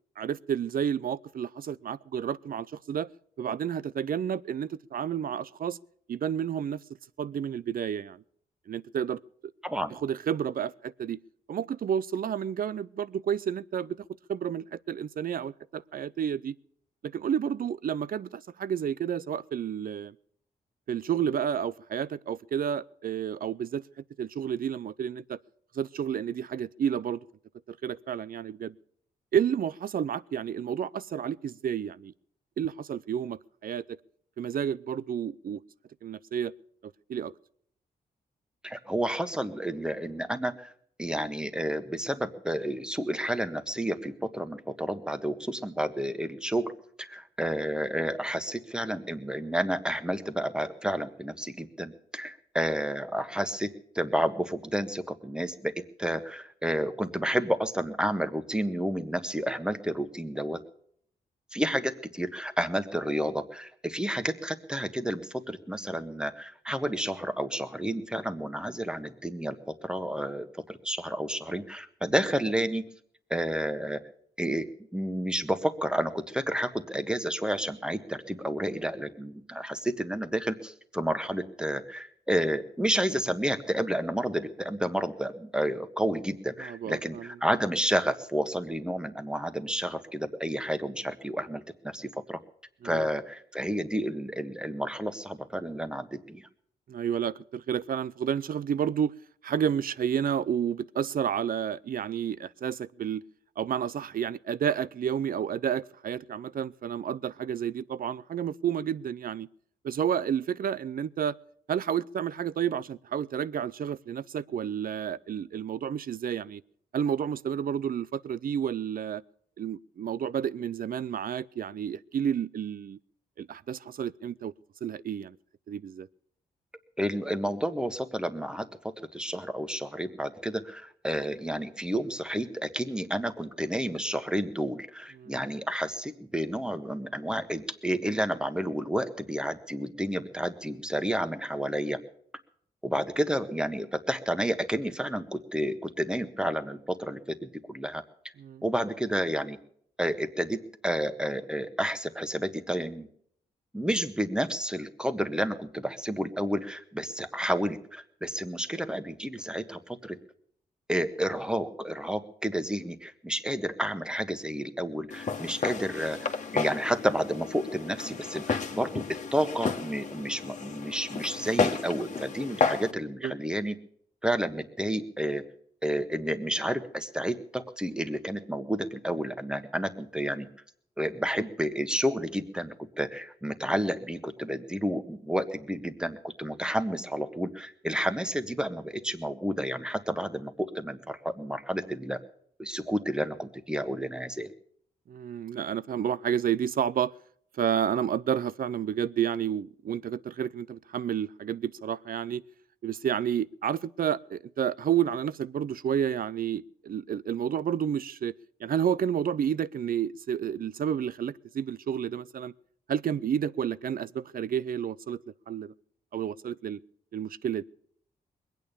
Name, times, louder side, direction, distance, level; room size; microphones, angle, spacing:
voice 1, 0.2-3.1 3.4-5.8 6.1-6.8 7.2-8.2 8.7-9.2 9.9-11.2 11.5-16.6 17.0-20.1 20.9-23.8 24.2-25.4 25.7-27.3 27.7-28.8 29.3-32.1 32.6-34.0 34.4-35.6 36.0-36.5 36.8-37.3 86.6-87.3 92.8-93.1 96.9-99.1 99.4-103.2 103.6-109.5 109.8-111.4 111.7-116.6 116.9-119.2 119.6-123.0 123.4-124.5 124.8-125.4 125.7-126.1 135.2-135.3 148.4-148.6 173.2-173.3 195.1-197.1 197.5-202.4 202.8-208.3 208.6-212.5 212.9-215.2 215.5-215.7 216.1-216.8 217.1-217.6, right 9 dB, 60° right, 0.5 m, -30 dB
voice 2, 38.6-40.7 41.0-46.7 47.0-60.6 61.5-72.9 73.3-74.0 74.4-92.4 92.8-96.4 127.0-128.7 129.1-142.0 142.8-147.4 147.7-148.0 148.6-149.6 150.0-153.1 153.7-160.2 160.9-173.8 174.2-175.4 175.8-180.5 181.0-192.2 192.6-194.5, equal, 5° right, 1.5 m, -30 dB
Walk footsteps, 165.1-172.9, left 4 dB, 45° left, 1.6 m, -32 dB
21.0 x 9.2 x 6.8 m
cardioid pair, 65°, 17 cm